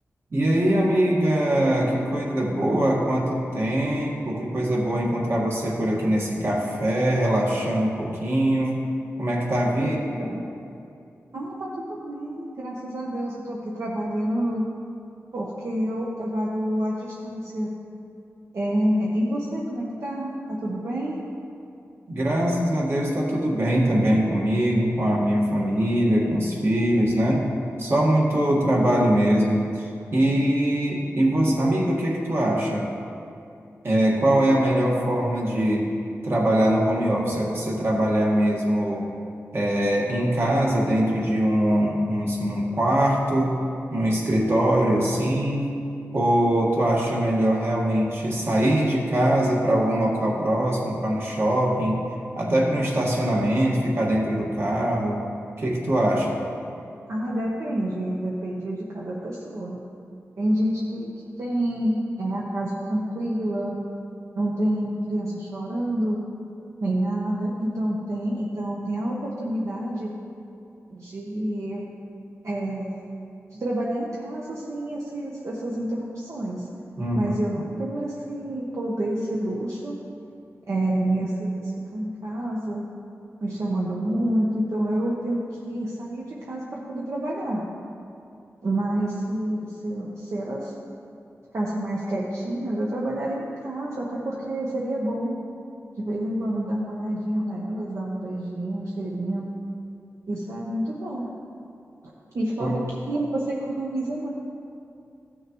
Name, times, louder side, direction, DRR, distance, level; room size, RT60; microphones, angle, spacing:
voice 1, 0.3-8.8 9.2-10.3 22.1-27.4 27.8-32.9 33.8-35.9 36.2-39.0 39.5-43.5 43.9-45.7 46.1-52.1 52.3-55.2 55.6-56.4 77.0-77.3 102.6-102.7, right 1 dB, 50° right, -3 dB, 1.7 m, -22 dB
voice 2, 9.8-10.5 11.3-14.7 15.3-17.7 18.5-21.2 57.1-59.8 60.4-63.8 64.3-66.2 66.8-70.1 70.9-71.9 72.4-73.1 73.5-76.6 77.1-79.9 80.7-82.8 83.4-87.6 88.6-90.7 91.5-95.4 96.0-99.5 100.3-101.3 102.3-102.7 103.1-104.3, right 1 dB, 65° right, -5 dB, 1.0 m, -28 dB
15.0 x 6.4 x 3.1 m, 2.5 s
wide cardioid pair, 115°, 5 cm